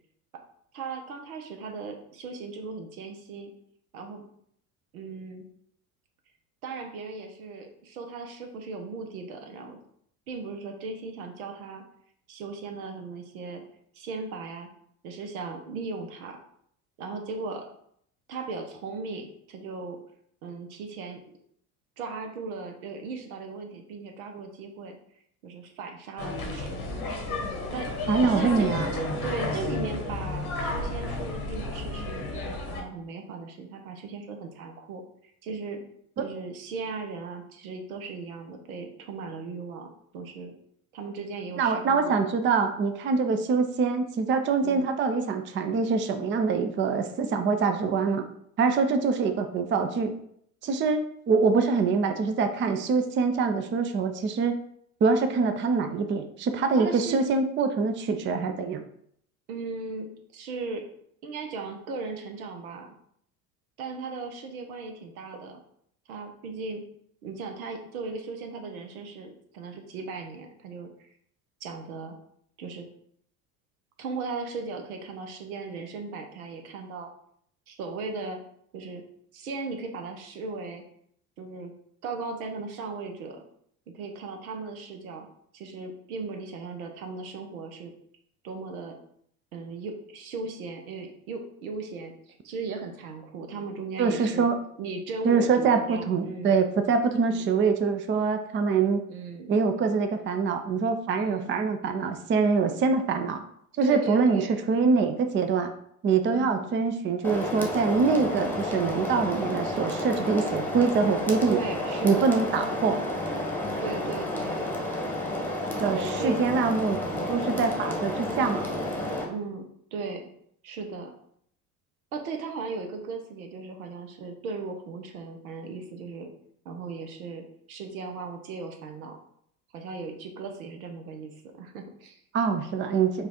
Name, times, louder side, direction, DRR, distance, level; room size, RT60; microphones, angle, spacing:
voice 1, 0.7-3.5 3.9-4.2 4.9-5.4 6.6-9.8 10.3-11.8 12.3-13.6 13.9-14.7 15.0-16.4 17.0-17.7 18.3-20.0 20.4-21.2 22.0-25.0 25.4-27.0 27.7-27.9 28.3-28.7 29.2-35.0 35.4-35.8 36.2-40.5 40.9-42.2 44.6-44.9 56.8-57.2 59.5-60.8 61.2-63.0 63.8-65.6 66.1-66.8 67.2-71.1 71.6-72.2 72.6-72.9 74.0-77.1 77.7-78.4 78.7-79.0 79.3-80.8 81.4-81.7 82.0-83.4 83.9-85.3 85.5-87.9 88.4-89.0 89.5-94.5 94.8-96.5 97.3-97.4 99.1-99.5 101.2-101.5 103.8-104.5 106.3-106.7 111.5-112.9 113.8-114.7 115.7-117.7 119.3-119.6 119.9-120.3 120.6-121.1 122.1-126.3 126.6-129.2 129.7-132.2, right 4 dB, 75° right, 4 dB, 0.9 m, -37 dB
sound 1, 26.2-32.8, left 2 dB, 85° left, 1.2 m, -32 dB
voice 2, 28.1-28.9 41.6-48.2 48.6-50.1 50.6-54.6 55.0-58.8 94.0-94.6 95.2-99.0 99.5-103.4 103.8-105.7 106.0-111.6 112.0-113.0 115.8-117.0 117.3-118.6 132.3-133.3, right 5 dB, 25° right, 7 dB, 0.5 m, -24 dB
sound 2, 107.2-119.3, left 1 dB, 5° left, 1.1 m, -31 dB
4.8 x 2.5 x 4.3 m, 0.68 s
hypercardioid pair, 70°, 43 cm